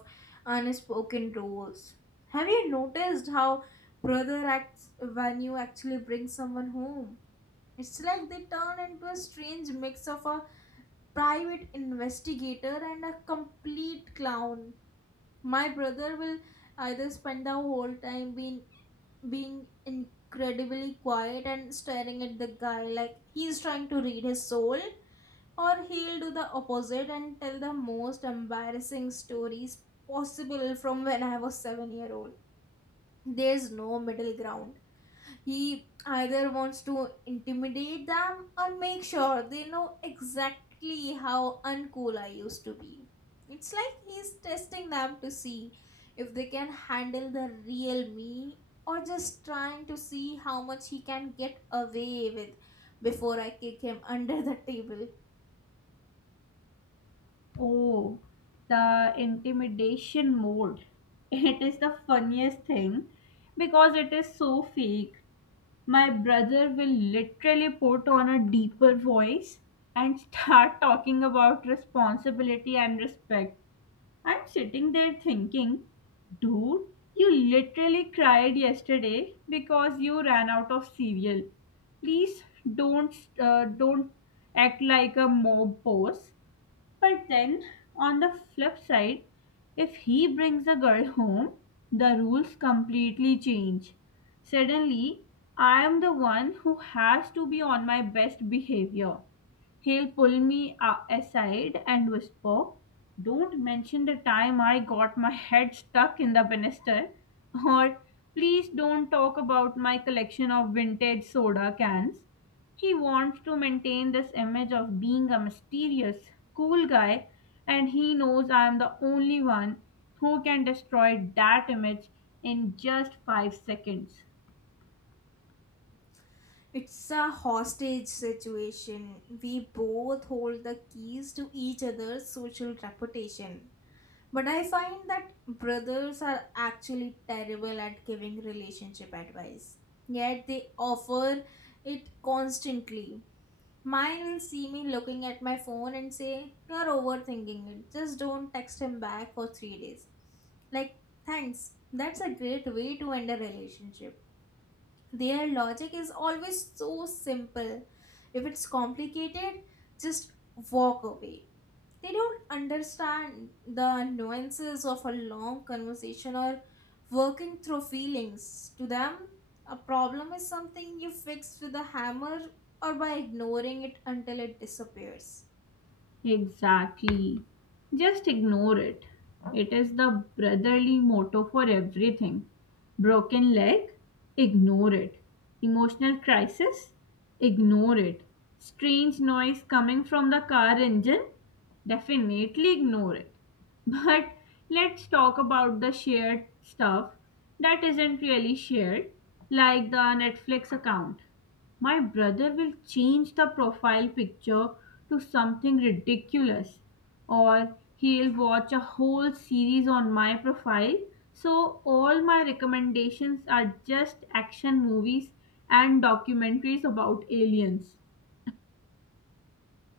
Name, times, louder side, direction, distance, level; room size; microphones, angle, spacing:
voice 1, 0.0-1.9 2.3-4.6 5.0-7.2 7.8-10.6 11.1-14.7 15.4-18.8 19.2-20.1 20.3-23.1 23.3-24.9 25.2-29.7 30.1-32.3 33.2-34.7 35.2-40.5 40.8-43.0 43.5-48.5 48.9-55.1 126.7-133.6 134.3-135.2 135.5-139.6 140.1-143.2 143.8-150.0 150.7-150.9 151.3-151.5 151.9-154.1 155.1-159.5 160.0-160.2 160.6-161.4 162.0-166.6 167.1-169.3 169.7-172.5 172.8-175.2, left 1 dB, 15° left, 1.5 m, -34 dB
voice 2, 57.5-58.2 58.7-60.8 61.3-63.0 63.6-65.1 65.9-69.4 70.0-73.5 74.2-75.8 76.4-76.9 77.2-81.5 82.0-82.3 82.6-83.1 83.4-84.1 84.5-86.2 87.0-89.2 89.8-91.5 91.9-93.9 94.5-95.2 95.6-99.2 99.8-102.7 103.2-107.1 107.5-108.0 108.4-112.2 112.8-116.2 116.6-117.2 117.7-119.8 120.2-122.0 122.4-124.1 176.2-177.4 177.9-179.0 179.4-182.4 183.0-183.9 184.4-185.1 185.6-186.8 187.4-188.2 188.8-191.3 191.9-193.2 193.9-194.3 194.7-196.5 196.8-197.1 197.6-199.1 199.5-201.2 201.8-204.8 205.1-206.7 207.3-207.8 208.0-211.0 211.4-215.3 215.7-217.8, left 5 dB, 90° left, 0.6 m, -25 dB
9.6 x 4.1 x 4.5 m
head